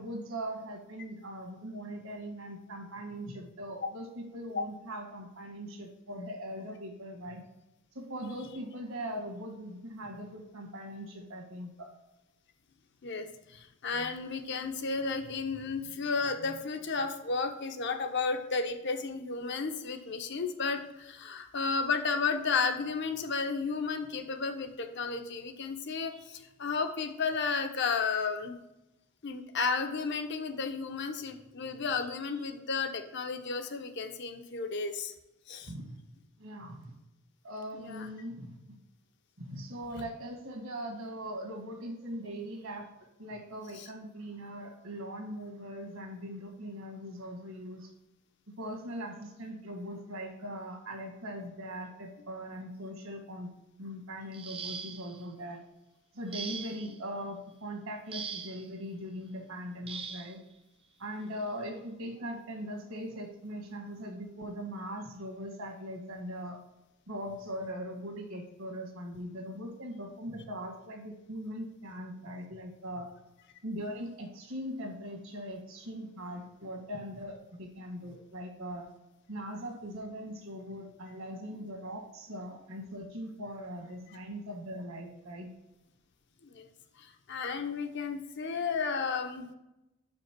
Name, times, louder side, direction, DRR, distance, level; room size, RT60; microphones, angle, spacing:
voice 1, 0.0-7.4 7.9-11.9 35.6-36.0 36.4-36.9 37.4-38.5 39.4-42.9 43.2-47.9 48.6-53.5 53.8-55.6 56.1-60.4 61.0-66.6 67.1-73.1 73.6-78.9 79.3-85.5, equal, 70° right, 2 dB, 1.6 m, -40 dB
voice 2, 13.0-28.6 29.2-35.1 35.5-35.7 37.8-38.1 43.7-43.9 56.6-56.7 84.1-84.2 86.4-86.7 87.0-89.5, left 4 dB, 55° left, 6 dB, 0.7 m, -33 dB
sound 1, 54.3-55.2 56.3-57.0 58.1-58.7 59.9-60.3 61.5-61.7 62.2-62.4, right 6 dB, 25° right, 0.4 m, -41 dB
5.3 x 5.0 x 6.0 m, 0.94 s
head